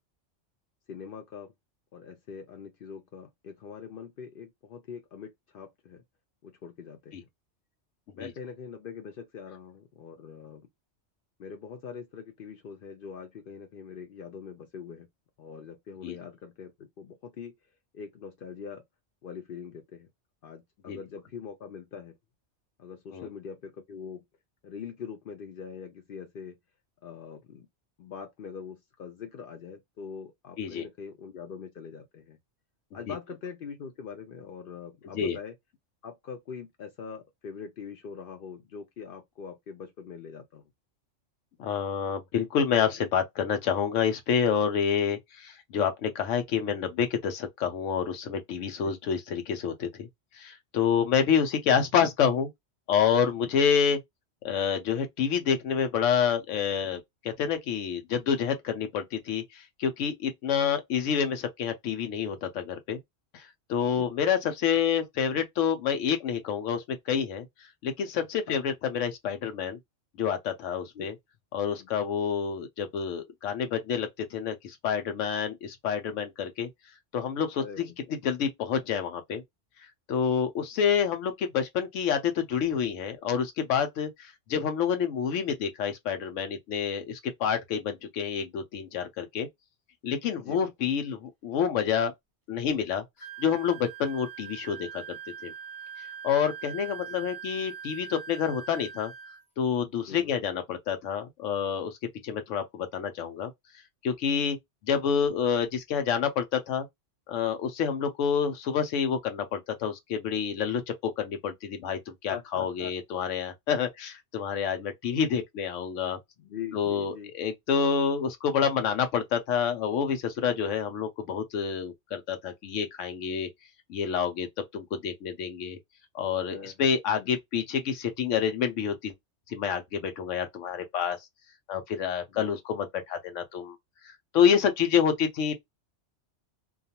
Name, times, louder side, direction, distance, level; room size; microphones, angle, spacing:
voice 1, 0.9-1.5 1.9-6.0 6.4-7.2 8.2-10.7 11.4-15.1 15.4-17.5 17.9-18.8 19.2-20.1 20.4-22.1 22.8-24.2 24.6-26.6 27.0-27.7 28.0-32.4 32.9-35.5 36.0-40.6 48.8-48.9 63.9-64.1 68.5-68.6 70.9-71.1 71.8-71.9 77.6-78.0 90.4-90.7 100.1-100.4 112.3-112.9 116.4-117.3 126.5-126.9 127.2-127.3 132.3-132.5, left 6 dB, 60° left, 0.6 m, -42 dB
voice 2, 41.6-50.1 50.3-52.5 52.9-54.0 54.4-63.0 63.3-67.4 67.8-69.8 70.2-71.1 71.5-76.7 77.1-77.9 78.2-79.4 80.1-89.5 90.0-92.1 92.5-93.0 93.4-95.2 95.4-95.5 96.2-99.1 99.6-102.0 102.2-103.5 104.0-104.6 104.8-106.9 107.3-116.2 116.7-123.5 123.9-124.5 124.7-125.8 126.1-129.1 129.5-131.2 131.7-133.8 134.0-135.5, left 7 dB, 85° left, 0.9 m, -28 dB
Wind instrument woodwind instrument, 93.2-99.4, right 8 dB, 20° right, 0.9 m, -42 dB
2.4 x 2.3 x 2.7 m
omnidirectional pair, 1.2 m